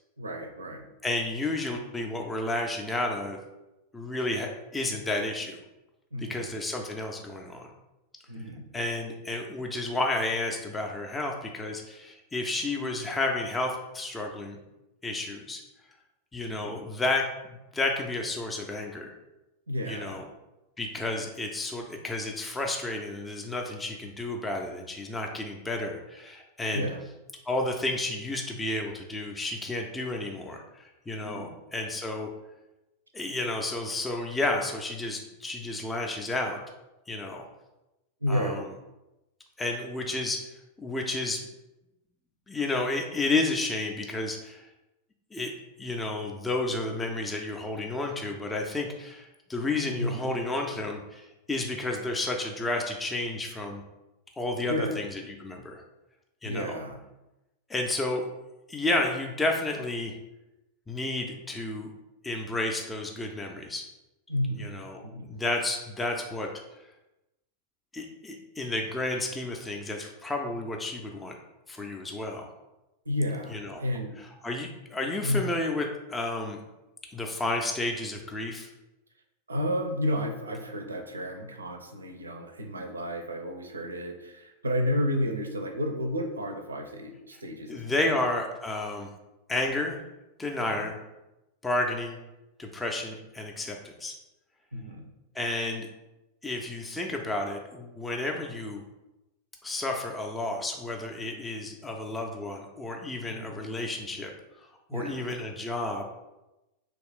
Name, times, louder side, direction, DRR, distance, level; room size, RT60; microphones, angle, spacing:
voice 1, 0.2-0.9 6.1-6.4 8.3-8.6 16.4-16.8 19.7-20.2 26.7-27.0 31.2-31.5 38.2-38.6 50.0-50.3 54.7-55.0 56.4-57.0 64.3-64.7 65.0-65.3 73.1-74.2 75.2-75.5 79.5-88.2 90.6-90.9 94.7-95.0 103.3-103.6 104.9-105.2, left 1 dB, 75° right, 4 dB, 0.4 m, -32 dB
voice 2, 1.0-3.4 3.9-5.6 6.2-7.7 8.7-14.6 15.0-15.6 16.3-19.1 19.9-20.2 20.8-26.8 27.5-32.3 33.1-36.6 37.1-37.5 38.3-38.6 39.6-40.4 40.8-41.4 42.5-44.7 45.3-45.5 45.8-53.8 54.4-55.8 56.4-56.7 57.7-58.2 58.7-60.1 60.9-61.9 62.2-63.8 64.6-65.0 65.3-66.5 67.9-71.4 71.7-72.5 73.5-73.8 74.4-76.6 77.1-78.7 87.7-89.1 89.5-90.0 90.4-91.0 91.6-92.2 92.6-94.1 95.3-95.9 96.4-98.8 99.6-104.3 104.6-106.1, left 2 dB, 10° left, 1 dB, 0.4 m, -31 dB
3.2 x 2.3 x 3.6 m, 0.98 s
figure-of-eight pair, 90°, 0 cm